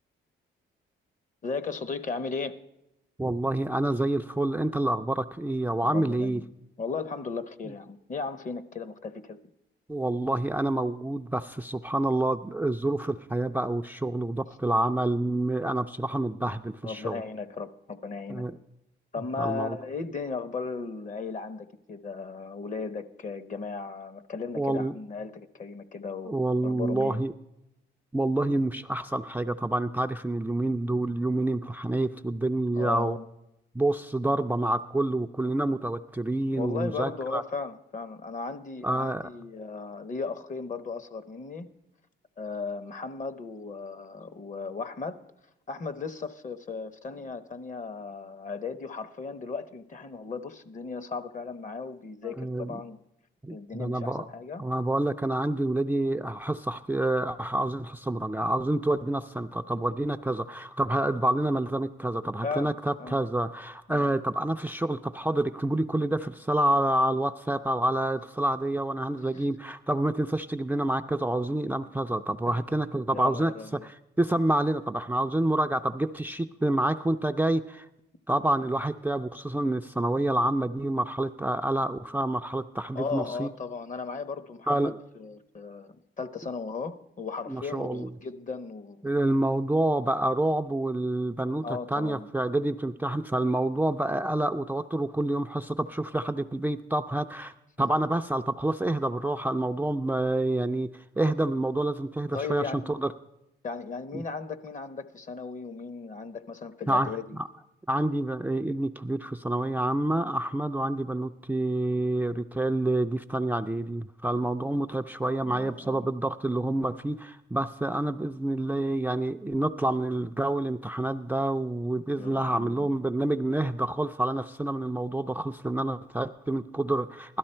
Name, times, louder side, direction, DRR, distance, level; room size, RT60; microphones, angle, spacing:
voice 1, 1.4-2.6 5.8-6.4 6.8-9.4 16.8-18.4 19.1-26.3 26.6-27.2 32.7-33.3 36.6-41.7 42.4-45.2 45.7-53.0 53.5-54.6 62.4-63.2 69.2-69.4 73.1-73.9 82.9-89.1 91.6-92.3 102.3-102.9 103.6-107.4 115.4-116.1 122.2-122.9, left 4 dB, 40° left, 13 dB, 0.9 m, -36 dB
voice 2, 3.2-6.4 9.9-17.2 18.3-18.5 19.4-19.8 24.6-24.9 26.3-27.3 28.1-33.2 33.7-37.4 38.8-39.2 52.2-52.8 53.4-54.2 54.6-77.9 78.3-83.5 84.7-85.0 87.5-88.1 89.0-103.1 104.1-104.2 106.9-107.1 107.9-127.4, right 1 dB, 10° right, 8 dB, 0.4 m, -28 dB
16.0 x 13.0 x 4.4 m, 0.87 s
cardioid pair, 90°, 20 cm